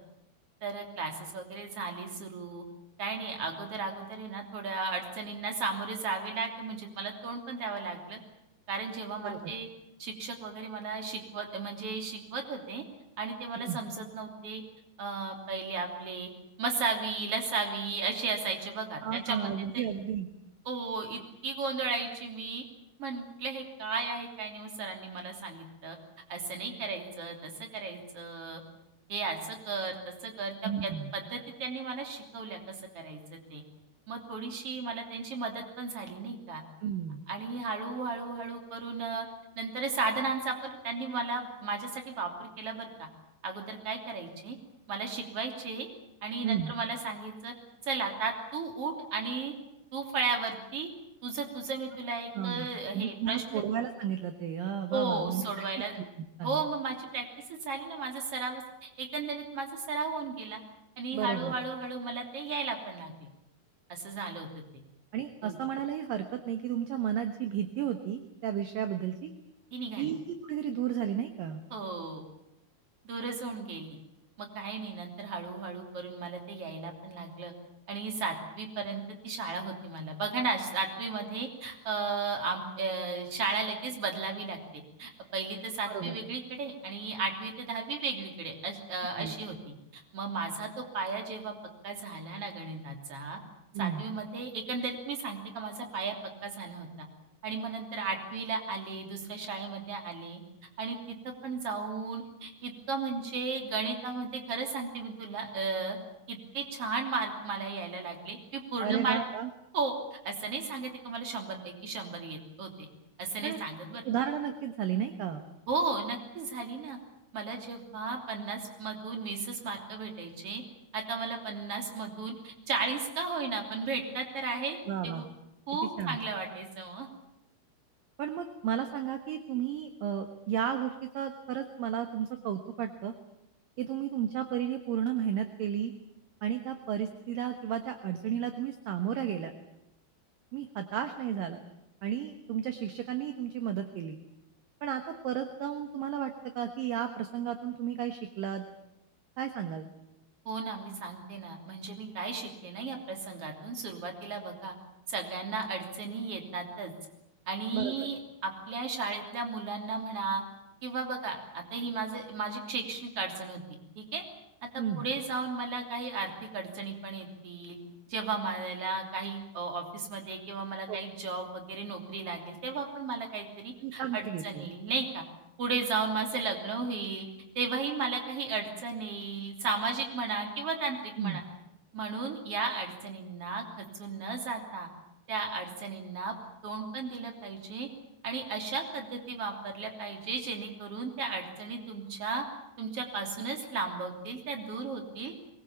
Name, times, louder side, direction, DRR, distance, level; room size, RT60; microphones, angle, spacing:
voice 1, 0.6-2.6 3.0-8.2 8.7-9.7 10.0-12.8 13.2-14.6 15.0-16.3 16.6-19.8 20.7-22.6 23.0-26.0 26.3-28.6 29.1-30.5 30.8-33.6 34.1-36.6 37.3-39.3 39.6-43.1 43.4-44.6 44.9-45.9 46.2-47.5 47.9-49.5 49.9-50.9 51.2-53.6 54.9-55.9 56.4-60.6 61.0-63.1 63.9-64.5 64.7-64.8 65.4-65.6 69.7-70.1 71.7-72.2 73.1-74.0 74.4-77.5 77.9-91.5 91.8-93.4 93.8-96.1 96.4-97.1 97.4-100.4 100.8-106.0 106.3-109.2 109.7-112.9 113.2-114.0 115.7-117.0 117.3-120.6 120.9-124.8 125.0-125.2 125.7-127.1 150.5-154.7 155.1-156.9 157.5-160.4 160.8-164.2 164.7-167.8 168.1-175.2 175.6-177.3 177.6-181.4 181.9-184.9 185.3-186.3 186.6-187.9 188.2-192.4 192.8-195.3, right 4 dB, 40° right, 4 dB, 3.6 m, -35 dB
voice 2, 19.0-20.3 30.6-31.1 36.8-37.2 46.4-46.7 52.3-52.7 52.9-55.4 55.9-56.0 56.4-56.6 61.1-61.5 65.1-69.3 70.0-71.6 85.9-86.2 89.2-89.3 93.7-94.0 108.8-109.5 113.4-113.6 114.1-115.4 124.9-125.2 126.0-126.2 128.2-133.1 133.8-135.9 136.4-139.5 140.5-141.6 142.0-144.2 144.8-148.6 149.4-149.9 157.7-157.9 164.8-165.1 170.9-171.0 173.8-174.7 181.2-181.4, right 10 dB, 65° right, 7 dB, 2.7 m, -33 dB
23.0 x 21.0 x 8.6 m, 0.86 s
omnidirectional pair, 4.7 m